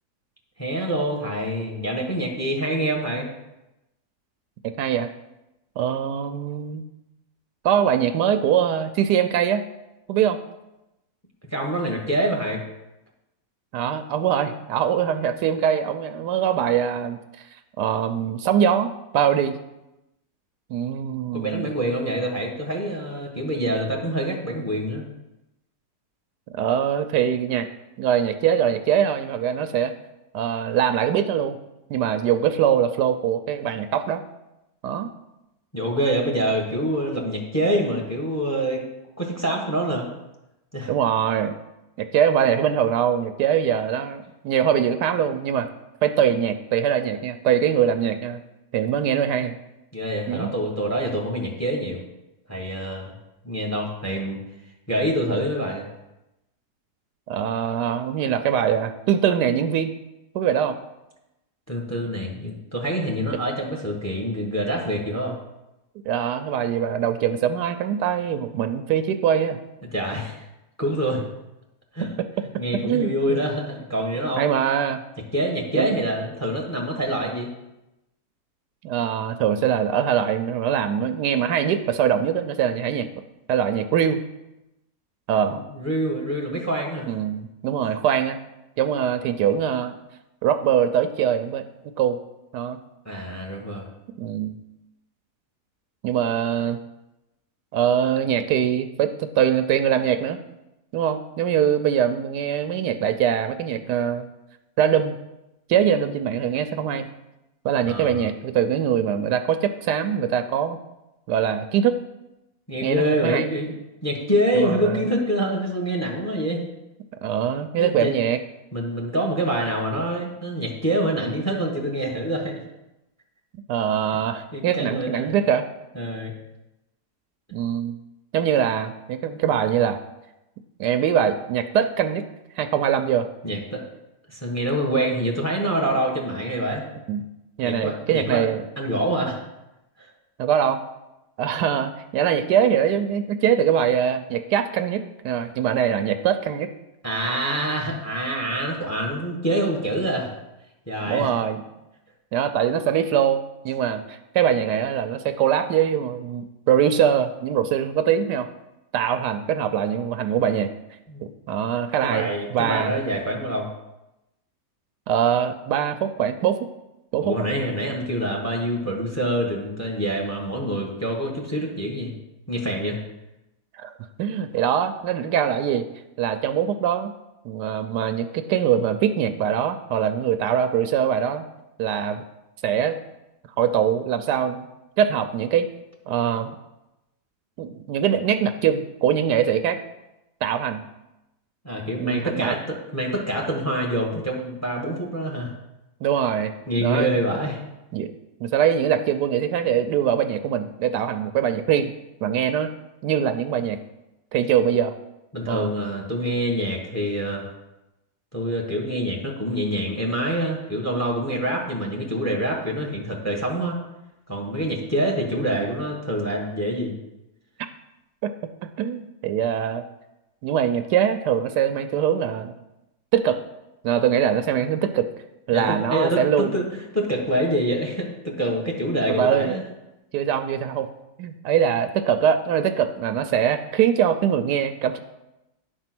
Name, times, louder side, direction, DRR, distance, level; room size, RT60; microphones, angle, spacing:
voice 1, 0.6-3.3 11.5-12.6 21.3-25.1 35.7-38.8 39.2-40.1 40.7-40.9 49.9-52.0 52.5-53.1 53.4-54.4 54.9-55.9 61.7-65.4 69.9-70.4 70.8-71.2 71.9-72.1 72.6-74.4 75.3-77.5 85.5-87.1 93.0-93.8 107.9-108.2 112.7-113.7 114.0-116.6 117.8-118.1 118.7-122.6 124.5-125.3 125.9-126.3 133.4-133.8 134.3-136.9 137.6-138.5 138.8-139.4 140.0-140.1 147.0-150.3 150.9-151.3 161.1-161.3 162.0-163.7 167.2-172.1 172.5-173.0 191.6-195.5 196.7-197.6 205.3-207.5 208.3-213.8 214.3-216.9 225.5-226.6 226.9-229.6, right 1 dB, 10° left, 0 dB, 1.2 m, -26 dB
voice 2, 4.6-5.1 5.8-6.8 7.6-9.6 10.1-10.4 13.7-17.2 17.8-19.6 20.7-21.7 26.5-27.7 28.0-29.9 30.3-31.6 31.9-34.2 34.8-35.1 40.9-41.5 42.0-45.7 46.0-48.4 48.7-49.5 50.3-50.5 57.3-59.9 60.3-60.8 66.1-69.6 72.2-72.3 72.8-73.4 74.4-75.0 75.7-75.9 78.8-83.1 83.5-84.2 85.3-85.6 87.1-88.4 88.8-90.0 90.4-91.6 92.0-92.2 92.5-92.8 94.2-94.5 96.0-96.8 97.7-100.4 100.9-104.3 104.8-105.2 105.7-107.1 107.6-110.8 111.3-112.0 112.8-113.5 114.5-115.0 117.2-118.4 123.7-125.6 127.5-128.0 128.3-130.0 130.8-132.3 132.6-133.3 137.1-137.3 137.6-138.6 140.4-140.8 141.4-146.7 151.0-151.6 152.3-158.5 158.9-160.7 161.2-163.0 165.1-166.7 167.1-167.3 173.7-173.9 174.2-175.8 176.2-177.1 177.4-181.5 181.8-182.2 182.6-183.0 183.6-184.7 185.0-185.7 186.1-186.6 187.6-189.8 190.4-190.8 192.0-192.6 196.0-196.5 196.8-197.1 197.9-198.1 198.4-201.9 202.2-202.7 203.0-203.8 204.3-204.9 205.5-205.7 218.2-218.3 218.6-219.8 220.4-222.5 223.1-223.4 223.8-225.1 225.5-226.6 229.1-229.6 230.1-230.9 231.2-235.0, right 9 dB, 90° right, 9 dB, 1.2 m, -22 dB
10.0 x 4.5 x 6.0 m, 0.94 s
omnidirectional pair, 1.7 m